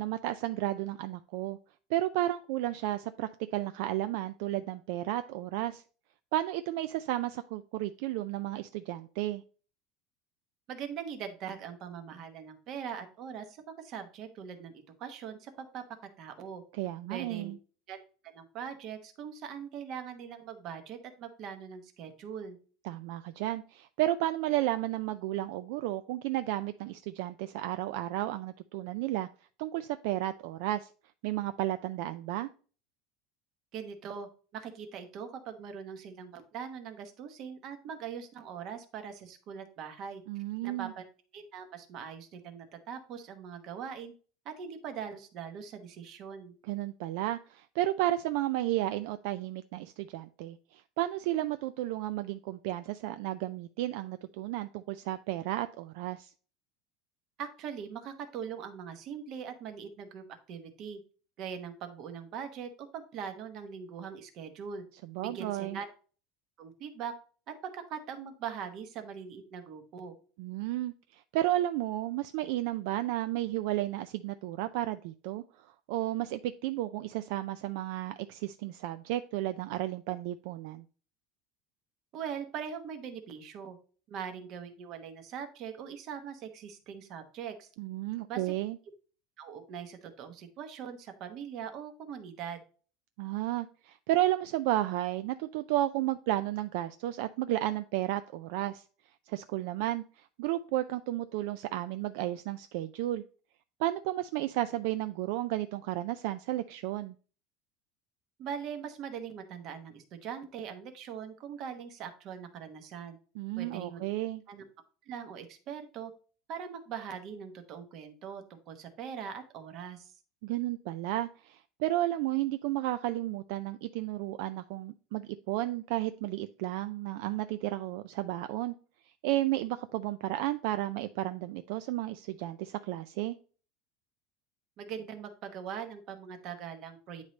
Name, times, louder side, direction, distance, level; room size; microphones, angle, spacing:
voice 1, 0.0-1.6 1.9-5.8 6.3-9.4 16.7-17.6 22.8-29.3 29.6-30.9 31.2-32.5 40.3-40.9 46.7-56.3 65.0-65.8 70.4-80.8 87.8-88.8 93.2-98.8 99.3-103.2 103.8-107.1 113.4-114.4 120.4-128.7 129.2-133.4, right 15 dB, 65° right, 0.3 m, -33 dB
voice 2, 10.7-15.8 16.2-16.6 17.1-17.5 17.9-18.0 18.2-22.6 33.7-40.2 40.6-41.0 41.3-44.1 44.4-46.5 57.4-61.0 61.4-64.8 65.2-65.9 66.6-67.1 67.5-70.1 82.1-83.8 84.1-87.7 88.3-88.5 89.4-92.6 108.4-113.2 113.6-114.0 114.5-114.6 115.1-116.1 116.5-120.1 134.8-137.2, right 7 dB, 40° right, 1.0 m, -41 dB
9.6 x 3.3 x 3.9 m
cardioid pair, 175°, 0 cm